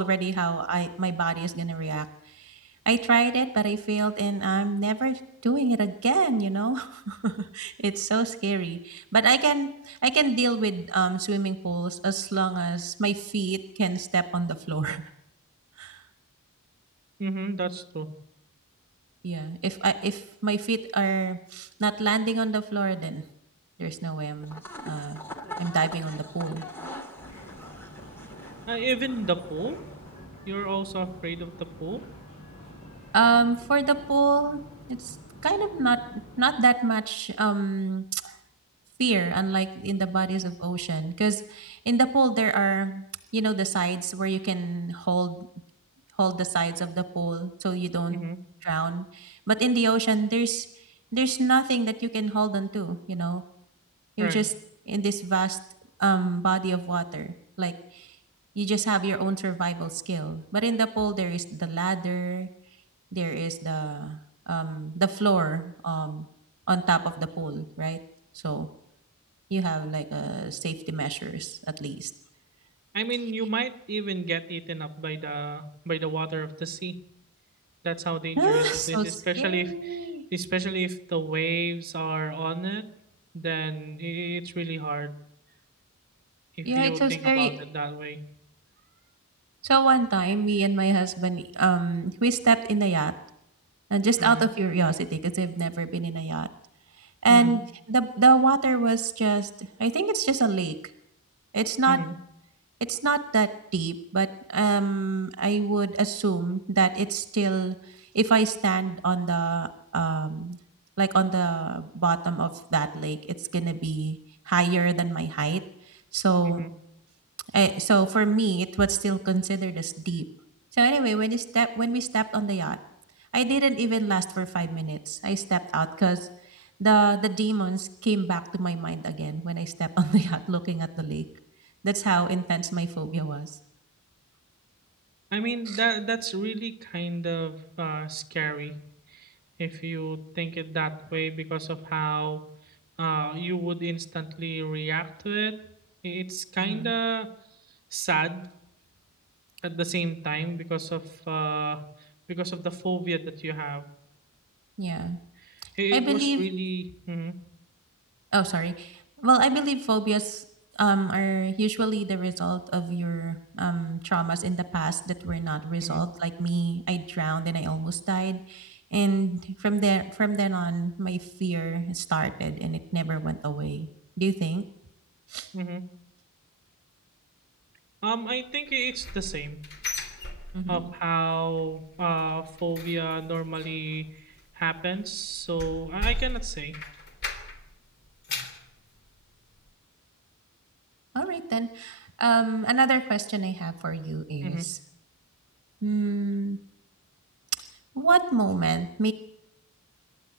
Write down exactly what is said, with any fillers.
already how I my body is gonna react. I tried it, but I failed, and I'm never doing it again. You know, it's so scary. But I can I can deal with um, swimming pools as long as my feet can step on the floor. Mm-hmm, that's true. Yeah, if I if my feet are not landing on the floor, then there's no way I'm uh, I'm diving on the pool. Uh, even the pool? You're also afraid of the pool? Um, for the pool, it's kind of not not that much um fear, unlike in the bodies of ocean, because in the pool there are, you know, the sides where you can hold hold the sides of the pool so you don't Mm-hmm. drown. But in the ocean, there's there's nothing that you can hold on to. You know, you're Right. just in this vast um, body of water. Like you just have your own survival skill. But in the pool, there is the ladder, there is the um, the floor um, on top of the pool, right? So you have like a safety measures at least. I mean, you might even get eaten up by the by the water of the sea. That's how dangerous it So is, especially if scary. especially if the waves are on it, then i- it's really hard if Yeah, it's you so think about it scary. that way. So one time, me and my husband, um, we stepped in a yacht, uh, just out of Mm-hmm. curiosity, because I've never been in a yacht. Mm-hmm. And the the water was just, I think it's just a lake. It's not Mm-hmm. it's not that deep, but um, I would assume that it's still, if I stand on the um, like on the bottom of that lake, it's gonna be higher than my height. So Mm-hmm. I, so for me, it was still considered as deep. So anyway, when you step when we stepped on the yacht, I didn't even last for five minutes. I stepped out because the the demons came back to my mind again when I stepped on the yacht, looking at the lake. That's how intense my phobia was. I mean, that that's really kind of uh, scary if you think it that way, because of how uh, you would instantly react to it. It's kind of sad at the same time because of uh, because of the phobia that you have. Yeah, I It, it was believe. really. Mhm. Oh, sorry. Well, I believe phobias um, are usually the result of your um, traumas in the past that were not Mhm. resolved. Like me, I drowned and I almost died, and from there, from then on, my fear started and it never went away. Do you think? Mhm. Um, I think it's the same of how uh, phobia normally happens. So I I cannot say. All right then. Um, another question I have for you Mhm. is, what moment make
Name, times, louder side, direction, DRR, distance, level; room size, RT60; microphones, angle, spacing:
voice 1, 0.0-15.1 15.8-16.0 19.2-23.2 23.8-25.2 25.6-26.6 33.1-34.6 34.9-35.2 35.4-36.0 36.4-38.4 39.0-43.0 43.3-45.5 46.2-48.2 48.6-50.7 51.1-53.4 54.2-54.5 54.9-55.6 56.0-57.3 57.6-58.2 58.6-62.5 63.1-64.2 64.5-66.3 66.7-68.0 68.3-68.7 69.5-72.1 78.4-80.2 86.6-87.5 89.6-93.1 93.9-96.5 97.0-97.6 97.9-100.7 101.5-102.0 102.9-110.6 111.0-114.2 114.5-115.6 115.9-116.6 117.5-120.2 120.7-122.8 123.3-131.3 131.8-133.6 135.7-135.8 146.6-146.9 154.8-155.2 155.6-156.4 158.3-160.4 160.8-173.9 174.2-174.6 175.3-175.5 180.5-180.9 191.1-194.8 195.8-196.6 197.9-199.1, right 4 dB, 75° right, 12 dB, 1.1 m, -25 dB
voice 2, 17.2-18.1 28.7-29.8 30.5-32.0 48.1-48.4 54.2-54.4 72.9-76.9 77.8-80.0 80.3-82.8 83.3-85.1 86.6-88.2 94.2-94.5 97.3-97.6 101.9-102.1 116.5-116.7 135.3-138.8 139.6-142.4 143.0-145.5 146.0-147.3 147.9-148.4 149.6-151.8 152.3-153.8 155.7-157.3 165.8-166.0 175.5-175.8 178.0-179.6 180.7-184.1 184.6-186.8 194.4-194.7, right 4 dB, 45° right, 9 dB, 1.4 m, -30 dB
sound 1, 24.4-30.2, equal, 10° left, 2.3 m, -42 dB
sound 2, 27.2-36.5, equal, 30° left, 7.8 m, -46 dB
sound 3, 178.7-181.0 181.3-181.6 181.9-187.7 188.0-188.7 189.1-189.2 189.7-189.8, left 1 dB, 50° left, 3.6 m, -36 dB
27.0 x 12.5 x 9.2 m, 0.82 s
head